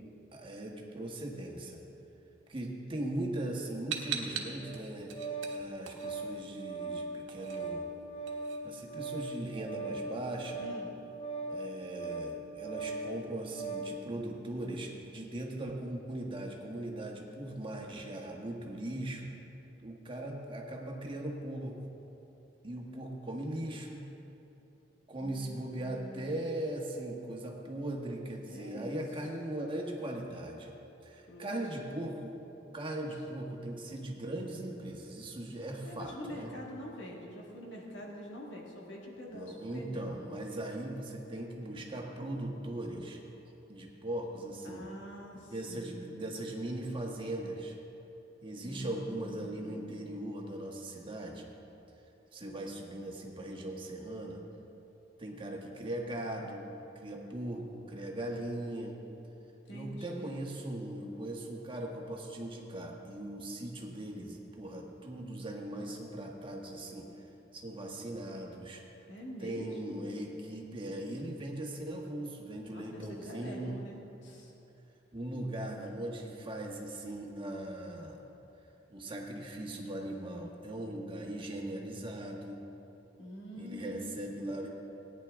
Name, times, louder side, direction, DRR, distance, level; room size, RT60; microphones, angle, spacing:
voice 1, 0.3-1.8 2.5-5.2 5.5-7.9 8.6-10.6 11.5-19.3 19.8-21.8 22.6-24.0 25.1-30.8 31.0-32.3 32.7-36.5 39.3-43.2 43.7-44.9 45.5-47.8 48.4-51.5 52.3-54.4 55.2-56.7 56.9-59.0 59.7-67.1 67.5-68.8 69.4-73.7 75.1-78.2 78.9-82.6 83.6-84.7, right 1 dB, 30° right, 0 dB, 1.4 m, -39 dB
sound 1, 3.9-6.6 6.9-9.3, right 7 dB, 90° right, 1.4 m, -41 dB
Organ, 4.6-14.0, right 2 dB, 30° left, 0.8 m, -40 dB
voice 2, 10.6-10.9 25.2-26.8 28.5-29.0 31.3-31.6 35.8-40.1 41.7-41.9 44.6-46.3 48.6-50.1 59.7-60.3 69.1-70.1 72.7-74.5 83.2-84.4, equal, 80° left, -2 dB, 1.9 m, -46 dB
18.0 x 9.9 x 3.6 m, 3.0 s
head